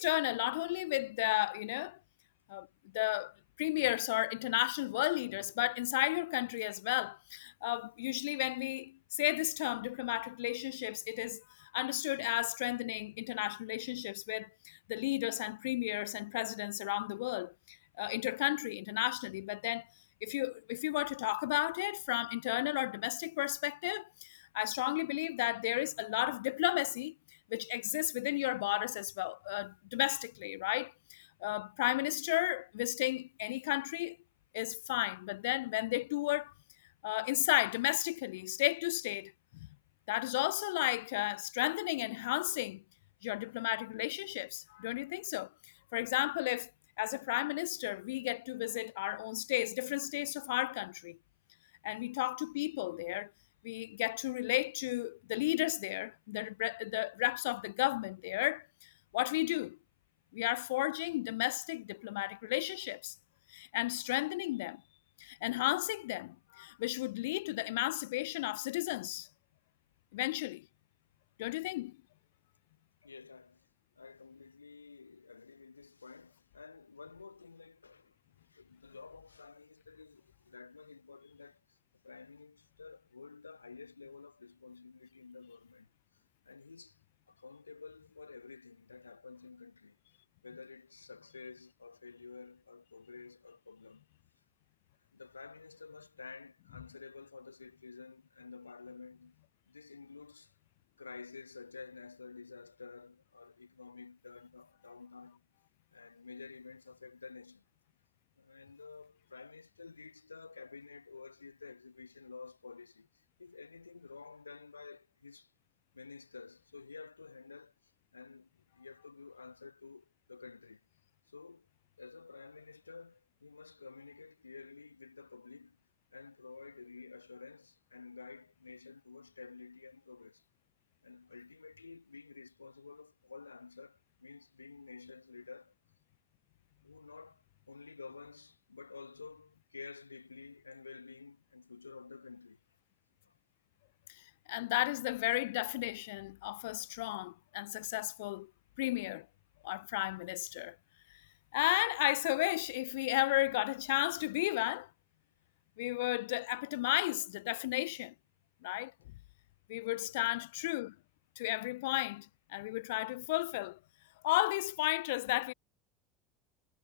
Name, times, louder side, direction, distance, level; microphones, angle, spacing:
voice 1, 0.0-2.0 2.5-2.7 2.9-19.9 20.2-27.1 27.5-34.2 34.5-36.5 37.0-39.3 39.6-39.7 40.1-42.8 43.2-45.5 45.9-46.7 47.0-51.2 51.8-53.3 53.6-59.8 60.3-63.1 63.5-64.8 65.2-69.3 70.1-70.7 71.4-72.0 144.5-148.5 148.8-149.3 149.6-150.8 151.5-154.9 155.8-158.1 158.6-158.9 159.7-161.0 161.4-163.8 164.2-165.5, left 19 dB, 60° left, 0.5 m, -33 dB
voice 2, 73.0-73.6 74.0-81.8 82.0-85.9 86.4-87.0 87.3-90.0 90.4-94.1 95.1-99.3 99.7-100.5 101.0-105.4 105.9-107.6 108.4-115.5 115.9-120.9 121.3-121.7 122.0-125.8 126.1-130.4 131.0-135.7 136.8-142.6 143.2-143.4 159.8-160.1, left 4 dB, 85° left, 0.8 m, -51 dB
figure-of-eight pair, 75°, 0 cm